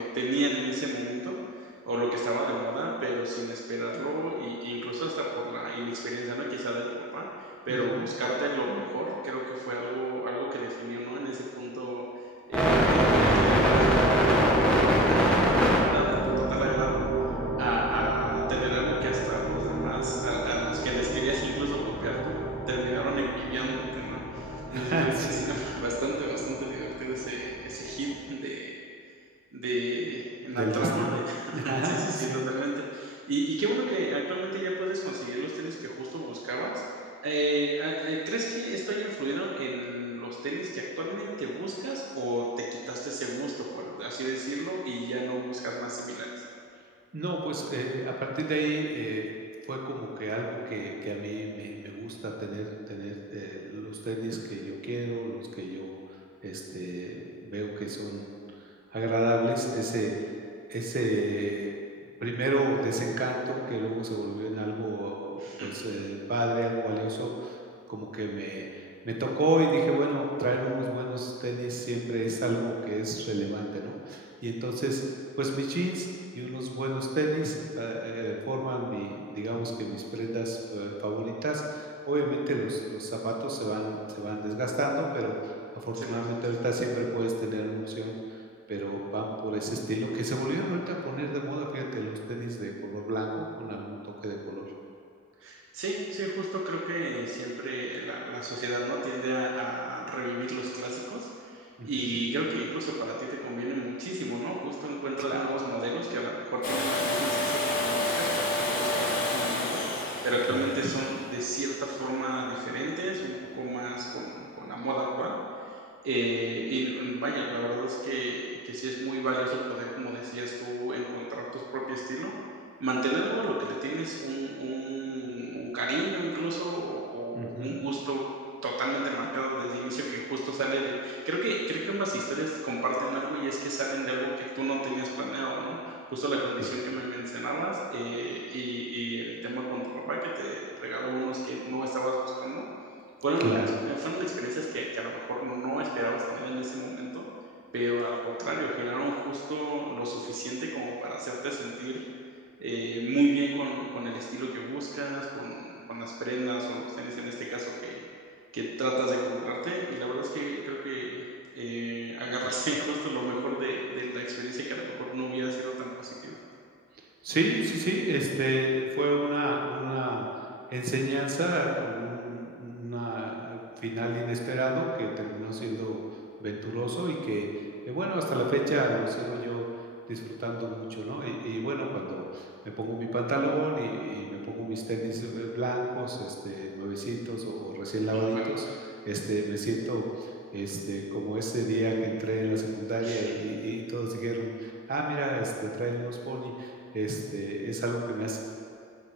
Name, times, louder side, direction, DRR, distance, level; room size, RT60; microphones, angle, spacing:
voice 1, 0.0-17.0 17.6-28.7 29.5-46.3 65.4-65.7 85.9-86.3 95.4-122.3 122.8-128.2 128.6-142.6 143.2-147.3 147.7-152.0 152.6-158.0 158.5-161.3 161.5-166.4 188.3-188.5 193.0-193.2, right 1 dB, 80° right, -2 dB, 0.6 m, -32 dB
voice 2, 7.7-8.1 24.7-25.5 30.5-31.2 31.5-32.4 47.1-49.3 49.7-57.2 57.4-58.3 58.6-60.3 60.7-61.7 62.2-67.6 67.9-75.0 75.4-76.1 76.3-85.6 85.8-88.4 88.7-94.6 101.8-102.2 105.3-105.4 110.5-110.9 127.3-127.8 136.6-136.7 143.4-143.7 167.2-176.0 176.4-182.5 182.8-188.6 189.1-198.4, right 1 dB, 50° right, 1 dB, 0.8 m, -31 dB
sound 1, 12.5-28.1, right 1 dB, 5° left, 0.9 m, -27 dB
Domestic sounds home sounds, 106.6-112.4 114.4-114.5, left 1 dB, 45° left, 0.8 m, -30 dB
7.3 x 5.8 x 3.3 m, 2.4 s
head